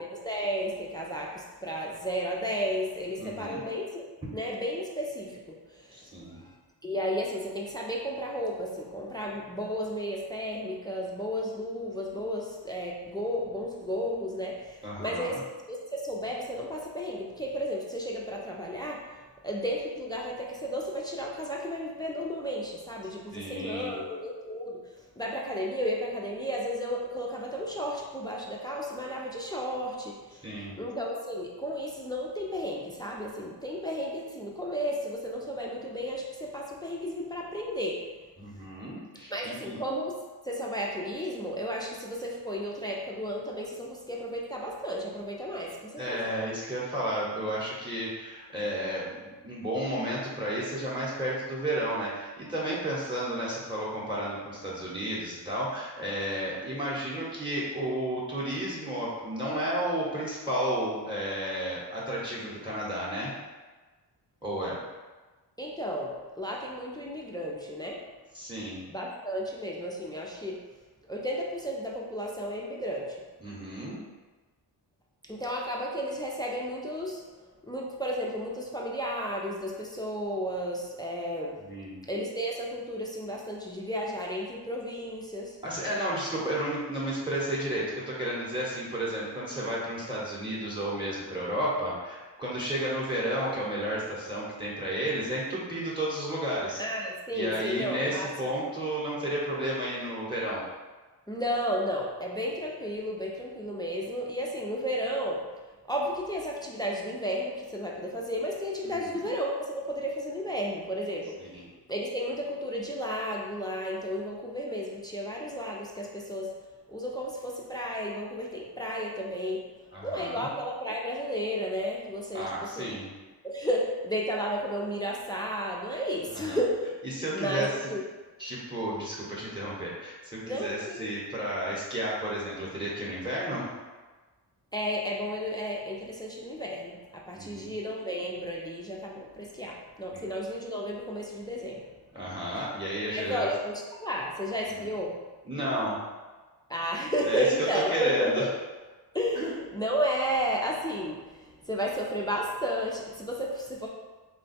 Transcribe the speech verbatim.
dez, tem casacos para zero a dez, eles uhum. separam bem, né, bem específico. Sim. E aí, assim, você tem que saber comprar roupa, assim, comprar boas meias térmicas, boas luvas, boas, é, go, bons gorros, né? Uhum. Mas aí, se você souber, você não passa perrengue. Porque, por exemplo, você chega para trabalhar, dentro do lugar vai ter aquecedor, você vai tirar o casaco e vai viver normalmente, sabe? Tipo, você secando, tudo. Vai pra academia, eu ia pra academia, às vezes eu colocava até um short por baixo da calça e malhava de short. Sim. Então, assim, com isso não tem perrengue, sabe? Assim, tem perrengue, assim, no começo, se você não souber muito bem, acho que você passa um perrenguezinho pra aprender. Uhum. Mas, assim, como você só vai a turismo, eu acho que se você for em outra época do ano também, vocês vão conseguir aproveitar bastante, aproveita mais. É, isso que eu ia falar, eu acho que é, um bom momento para ir seja mais perto do verão, né? E também pensando, né, você falou comparando com os Estados Unidos e tal, é, imagino que o turismo não é o principal é, atrativo do Canadá, né? Ou é? Então, lá tem muito imigrante, né? Sim. Bastante mesmo, assim, acho que oitenta por cento da população é imigrante. Uhum. Então acaba que eles recebem muitos... Muito, por exemplo, muitos familiares das pessoas, é, eles têm essa cultura assim, bastante de viajar entre províncias. Assim, é, não, desculpa, eu não, não me expressei direito. O que eu estou querendo dizer assim, por exemplo, quando você vai para os Estados Unidos ou mesmo para a Europa, quando chega no verão, que é a melhor estação que tem para eles, é entupido todos os lugares. Ah, sim, e aí, sim, não, nesse mas... ponto, não teria problema aí no verão? Não, não, é bem tranquilo, bem tranquilo mesmo. E assim, no verão... Óbvio que tem as atividades do inverno que você não vai poder fazer, mas tem atividades do verão que você não poderia fazer no inverno, por exemplo. Eles têm muita cultura de lago lá, então em Vancouver mesmo tinha vários lagos que as pessoas usam como se fosse praia, em Vancouver tem praia também. Ah, não é igual aquela praia brasileira, né? Que você, ah, tipo, sim. deita lá, vai comer um milho assado, não é isso. Ah, e se eu quisesse... Mas, tipo, desculpa te interromper, se eu quisesse ir pra esquiar, por exemplo, eu teria que ir no inverno? É, é bom, é interessante no inverno. A partir de novembro ali já tá bom pra esquiar. No final de novembro, começo de dezembro. Aham, e aí eu já... Agora, vou te falar, você já esquiou? Não. Ah, é isso que eu tô querendo. Não é, assim, você vai sofrer bastante. Se você se for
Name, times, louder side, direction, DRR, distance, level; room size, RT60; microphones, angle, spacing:
voice 1, 0.0-6.5 6.8-15.4 15.7-19.0 19.4-24.8 25.2-30.5 30.8-38.0 39.3-40.2 40.4-46.2 65.6-68.0 68.9-70.6 71.1-73.2 75.3-77.2 77.7-81.6 82.1-85.6 96.8-98.3 101.3-105.4 105.9-111.5 111.9-116.5 116.9-119.6 120.0-122.9 123.4-127.0 127.3-128.0 130.5-131.1 134.7-141.8 143.1-145.2 146.7-148.5 149.1-153.9, equal, 10° left, -2 dB, 0.4 m, -33 dB
voice 2, 3.2-3.6 5.9-6.4 14.8-15.4 23.3-23.9 30.4-30.8 38.4-39.8 46.0-63.3 64.4-64.8 68.3-68.8 73.4-74.0 81.6-82.0 85.6-96.8 97.3-100.6 108.8-109.3 111.4-111.7 119.9-120.5 122.3-123.1 126.4-126.6 127.1-127.7 128.4-133.7 137.3-137.7 140.1-140.2 142.1-143.5 144.7-144.8 145.4-146.0 147.2-147.4 147.9-148.4 149.3-149.5, right 1 dB, 10° right, -6 dB, 0.9 m, -32 dB
3.7 x 2.2 x 4.1 m, 1.3 s
wide cardioid pair, 110°, 44 cm